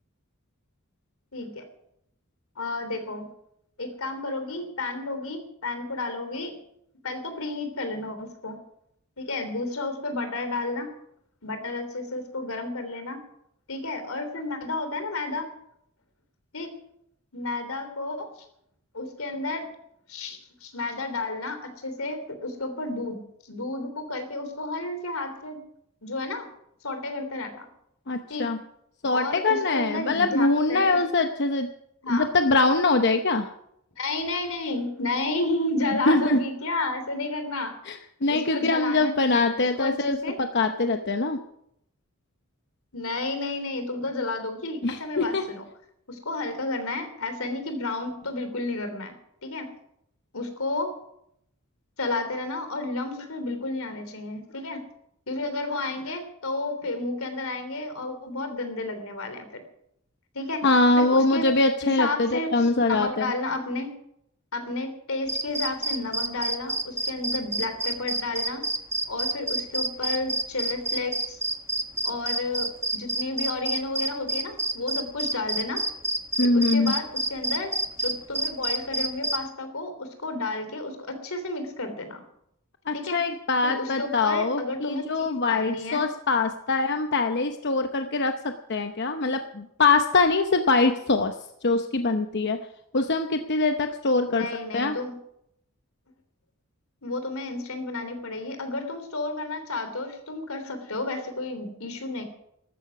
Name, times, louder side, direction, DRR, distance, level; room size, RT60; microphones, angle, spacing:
voice 1, 1.3-1.6 2.6-3.2 3.8-6.6 7.0-8.6 9.2-10.9 11.4-13.2 13.7-15.5 16.5-16.7 17.3-18.3 18.9-19.7 20.1-23.2 23.5-25.6 26.0-26.5 26.8-27.7 28.3-28.5 29.1-31.0 32.0-32.3 34.0-37.7 38.3-40.3 42.9-45.6 46.1-49.1 49.4-49.7 50.3-50.9 52.0-54.8 55.3-59.6 60.3-60.6 61.0-61.5 61.8-63.9 64.5-68.6 69.1-71.4 72.0-75.8 76.4-82.2 82.9-83.2 83.6-86.0 94.3-95.1 97.0-102.2, left 2 dB, 85° left, 8 dB, 3.2 m, -31 dB
voice 2, 28.1-28.6 29.0-31.7 32.1-33.5 36.1-36.4 37.9-41.4 44.8-45.4 60.6-63.3 76.4-76.9 82.9-91.3 91.6-92.6 92.9-94.5 94.7-95.0, left 3 dB, 55° left, 6 dB, 0.9 m, -23 dB
sound 1, 65.3-79.4, right 1 dB, 15° right, 1.0 m, -28 dB
14.5 x 13.5 x 6.0 m, 0.75 s
head